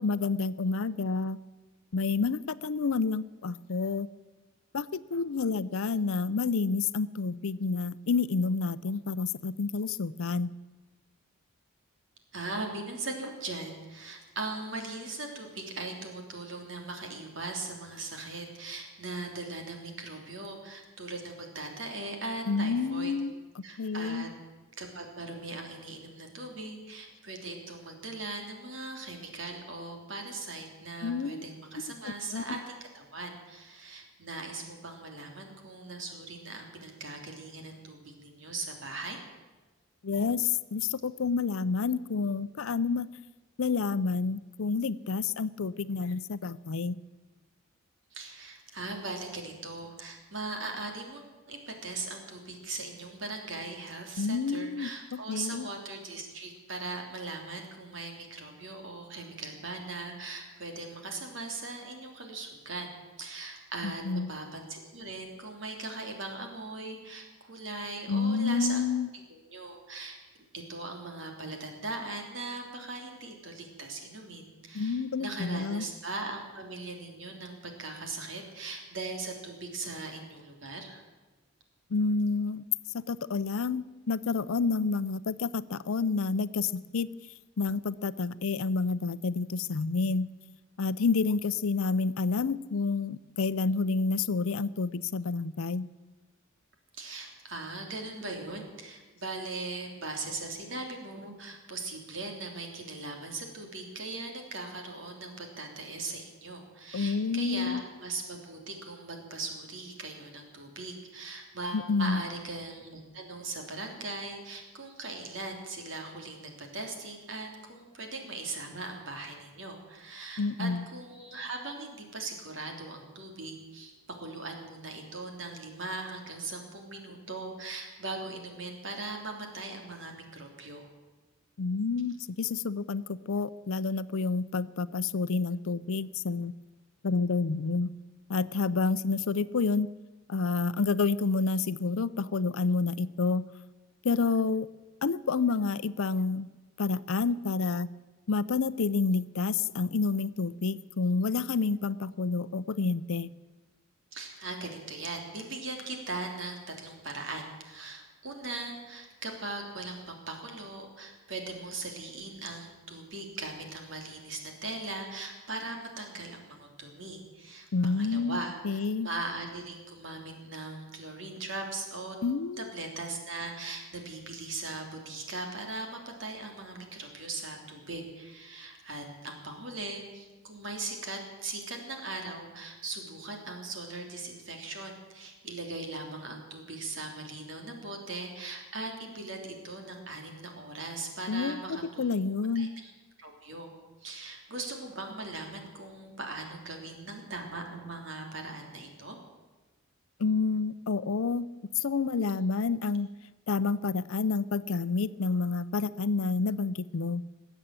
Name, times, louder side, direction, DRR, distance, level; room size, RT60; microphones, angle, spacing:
voice 1, 0.0-1.4 1.9-4.1 4.7-10.5 22.5-23.3 23.8-24.3 31.0-31.4 32.3-32.6 40.0-43.1 43.6-47.0 54.2-55.7 63.8-64.3 68.1-69.1 74.7-75.8 81.9-82.6 82.9-87.1 87.6-90.3 90.8-95.9 106.9-107.8 111.7-112.2 120.4-120.9 131.6-136.5 137.0-137.9 138.3-139.9 140.3-143.5 144.0-144.7 145.0-146.5 146.8-147.9 148.3-153.3 167.7-168.4 168.6-169.1 172.2-172.7 191.3-192.7 200.2-201.5 201.8-203.1 203.5-207.2, left 4 dB, 90° left, 17 dB, 0.6 m, -29 dB
voice 2, 12.3-23.1 23.6-24.3 24.8-39.2 48.1-62.9 63.2-68.9 69.3-70.2 70.5-81.0 97.0-130.9 154.1-167.7 168.0-172.2 172.6-192.1 192.5-192.9 193.2-193.7 194.0-199.2, right 3 dB, 65° right, 3 dB, 3.0 m, -39 dB
20.0 x 8.2 x 8.9 m, 1.2 s
head